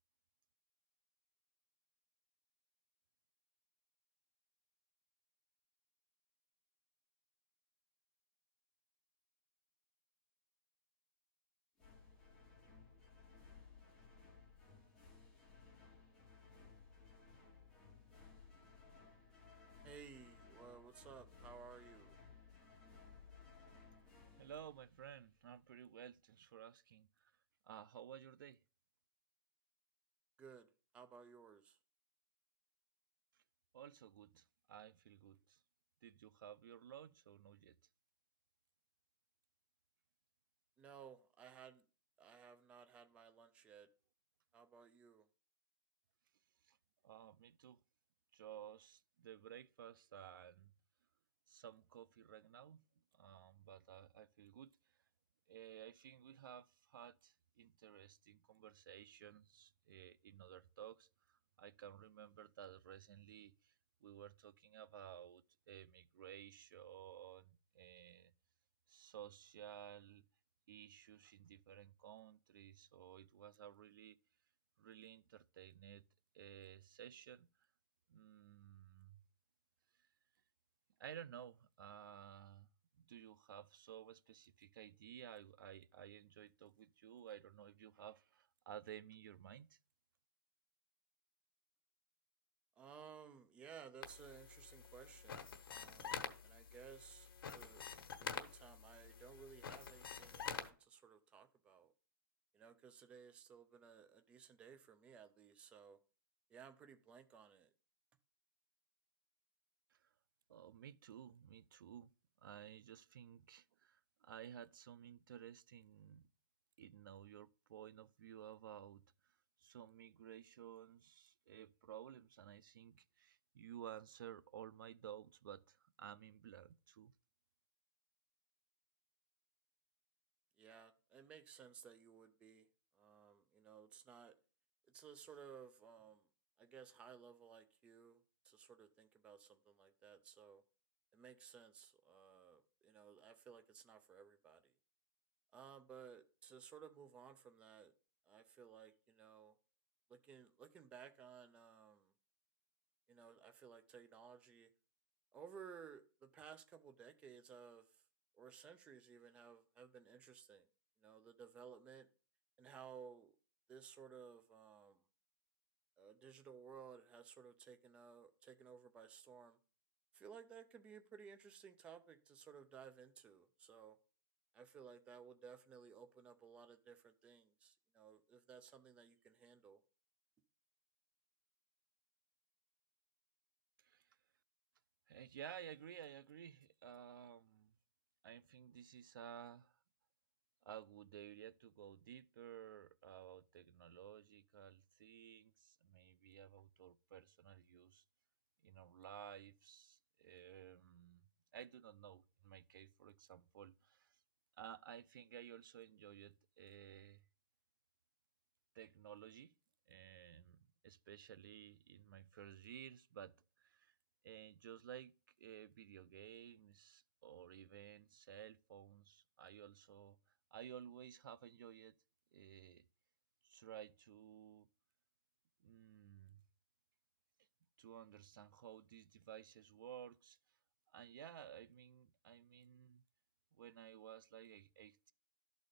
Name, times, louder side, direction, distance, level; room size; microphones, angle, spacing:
sound 1, 11.8-25.4, left 5 dB, 5° left, 2.2 m, -61 dB
voice 1, 19.8-22.2 30.4-30.7 30.9-31.8 40.8-41.8 42.2-43.9 44.5-45.3 92.8-97.8 98.2-101.9 102.5-106.0 106.5-107.7 130.6-132.7 132.9-134.3 134.9-136.3 136.6-140.6 141.1-144.6 145.5-147.9 148.3-149.6 150.1-152.1 153.1-154.7 155.3-157.9 158.3-160.7 161.0-162.1 162.6-163.3 163.7-165.0 166.0-169.6 170.1-174.0 174.5-179.8, right 7 dB, 10° right, 0.4 m, -58 dB
voice 2, 24.4-27.3 27.6-28.6 33.7-35.6 36.0-37.8 46.7-46.8 47.0-47.8 48.3-50.7 51.5-52.8 53.1-54.8 55.5-63.7 64.0-68.3 68.9-70.2 70.7-74.2 74.8-76.0 76.3-77.5 78.1-79.2 81.0-82.7 83.0-89.8 109.9-110.1 110.5-112.1 112.4-116.3 116.8-119.3 119.6-127.1 183.8-184.1 185.1-187.7 188.2-189.7 190.6-198.0 198.6-201.2 201.5-204.2 204.6-207.2 208.7-209.5 209.9-213.9 214.2-220.2 220.5-221.9 222.3-222.9 223.4-224.7 225.6-226.4 227.8-230.4 230.9-233.0 233.5-235.1, right 10 dB, 70° right, 0.4 m, -55 dB
sound 2, 94.0-100.7, left 6 dB, 85° left, 1.3 m, -48 dB
12.0 x 4.1 x 5.0 m
hypercardioid pair, 170°, 12 cm